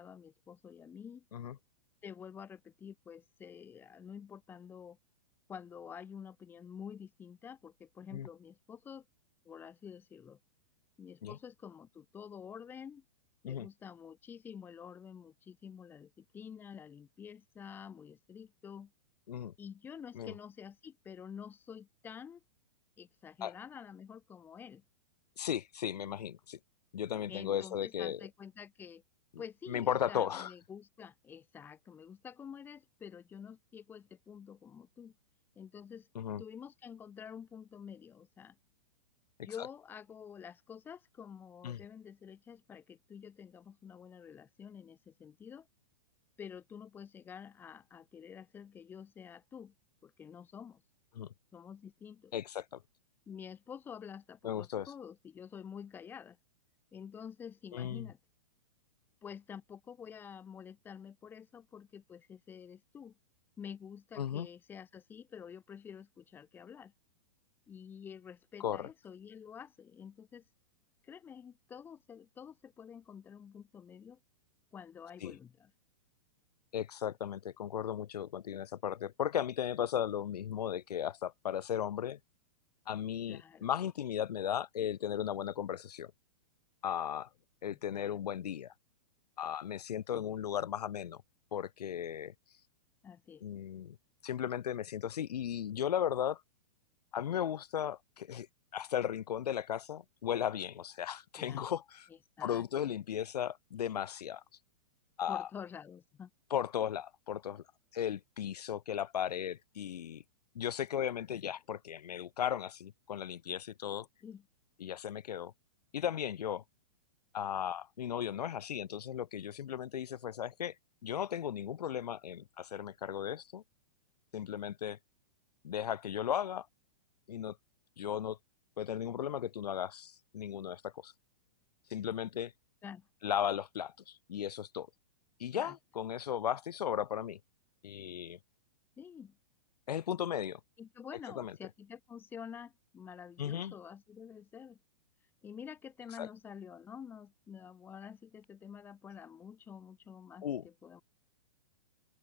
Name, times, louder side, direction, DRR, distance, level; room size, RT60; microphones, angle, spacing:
voice 1, 0.0-1.2 2.0-5.0 5.5-9.0 9.4-10.4 11.0-13.0 13.4-18.9 19.6-22.4 23.0-24.8 27.3-29.0 29.4-35.2 35.5-36.1 36.4-38.6 39.4-45.7 46.4-49.7 50.0-50.8 51.5-52.3 53.3-56.4 56.9-58.2 59.2-63.2 63.6-66.9 67.7-70.4 71.0-74.2 74.7-75.7 83.3-83.7 87.7-88.2 90.1-90.4 93.0-93.4 101.3-101.7 102.1-102.9 105.3-106.3 114.2-114.5 132.8-133.1 135.5-135.8 139.0-139.4 140.8-144.8 145.4-151.0, left 7 dB, 10° left, 4.9 m, -49 dB
voice 2, 25.4-26.6 26.9-28.2 29.7-30.5 36.1-36.4 39.6-39.7 41.6-41.8 51.2-51.3 52.3-52.8 54.4-54.9 57.7-58.0 64.2-64.5 68.6-68.9 75.2-75.3 76.7-82.2 82.9-86.1 86.8-87.3 87.6-88.7 89.4-91.2 91.5-92.3 93.4-94.0 94.2-96.4 97.1-98.5 98.7-102.1 102.4-104.4 105.2-105.5 106.5-107.6 107.9-110.2 110.5-114.1 114.8-115.5 115.9-116.6 117.3-120.7 121.0-123.6 124.3-125.0 125.6-126.7 127.3-127.6 128.0-128.4 128.8-131.1 131.9-132.5 133.2-134.9 135.4-137.4 137.8-138.4 139.9-140.6 141.4-141.5 143.4-143.7 146.2-146.3 150.4-150.6, left 9 dB, 85° left, 1.1 m, -36 dB
open air
hypercardioid pair, 175°, 20 cm